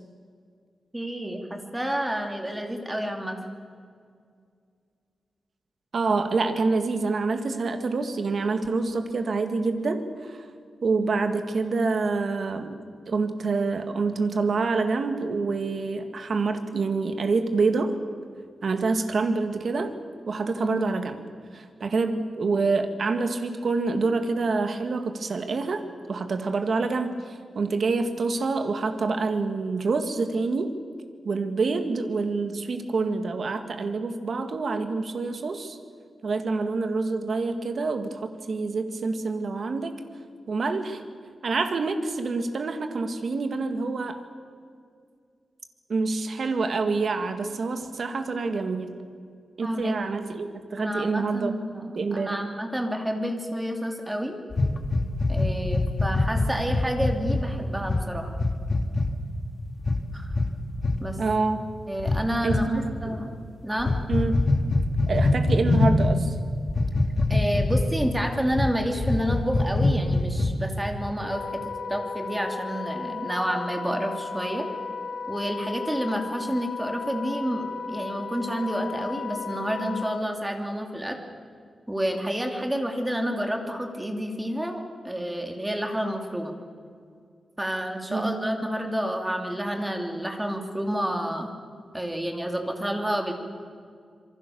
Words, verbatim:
اوكي، حاساه هيبقى لذيذ قوي عامة. اه لا كان لذيذ. انا عملت سلقة الرز، يعني عملت رز ابيض عادي جدا، وبعد كده قمت قمت مطلعاه على جنب وحمرت، يعني قريت بيضة عملتها سكرامبلد كده وحطيتها برضو على جنب. بعد كده وعاملة سويت كورن ذرة كده حلوة كنت سلقاها وحطيتها برضو على جنب. قمت جاية في طاسة وحاطة بقى الرز تاني والبيض والسويت كورن ده، وقعدت اقلبه في بعضه وعليهم صويا صوص لغاية لما لون الرز اتغير كده. وبتحطي زيت سمسم لو عندك وملح. انا عارفة الميكس بالنسبة لنا احنا كمصريين يبان اللي هو مش حلو قوي يعني، بس هو الصراحة طلع جميل. انتي فاهمك. عملتي ايه؟ انا هتتغدي ايه عامة النهاردة؟ ايه انا امبارح؟ عامة بحب الصويا صوص قوي. إيه، فحاسة اي حاجة بيه بحبها بصراحة. بس اه إيه، انا انتي بتحسي. النهاردة. نعم. امم هتاكلي ايه النهاردة اصلا؟ إيه، بصي انت عارفة ان انا ماليش في ان انا اطبخ قوي، يعني مش بساعد ماما قوي في حتة الطبخ دي عشان آه، نوعا ما بقرف شوية. والحاجات اللي ما فيهاش انك تقرفي دي م- يعني ما بكونش عندي وقت قوي، بس النهارده ان شاء الله هساعد ماما في الاكل. والحقيقة الحاجة الوحيدة اللي انا جربت احط ايدي فيها آه، اللي هي اللحمة المفرومة. فان شاء الله مم. النهارده هعمل لها انا اللحمة المفرومة. آه، يعني اظبطها لها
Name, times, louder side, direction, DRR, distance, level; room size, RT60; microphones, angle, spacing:
voice 1, 0.9-3.4 20.6-20.8 49.6-49.9 50.8-54.3 55.3-58.4 60.1-60.3 61.0-61.2 61.9-63.3 63.6-63.9 67.3-71.4 71.9-74.7 75.3-81.2 81.9-86.5 87.6-91.5 91.9-93.3, equal, 10° right, 3 dB, 2.7 m, -29 dB
voice 2, 5.9-10.4 10.8-12.8 13.1-18.0 18.6-19.9 20.3-21.2 21.5-30.7 31.2-35.8 36.2-39.9 40.5-41.0 41.4-44.2 45.9-49.0 49.6-51.5 51.9-52.4 61.2-61.7 62.4-63.2 64.1-64.3 65.1-66.4 88.1-88.5, right 3 dB, 50° right, 7 dB, 2.1 m, -27 dB
sound 1, 54.5-57.4 57.8-58.0 58.3-59.1 59.8-60.0 60.3-60.5 60.8-61.0 62.0-62.6 63.8-66.1 66.7-68.0 68.5-68.7 69.0-70.7, left 2 dB, 30° left, 2.1 m, -23 dB
Wind instrument woodwind instrument, 71.2-80.2, left 5 dB, 60° left, 1.6 m, -35 dB
26.5 x 23.5 x 7.1 m, 2.2 s
wide cardioid pair, 160°, 0 cm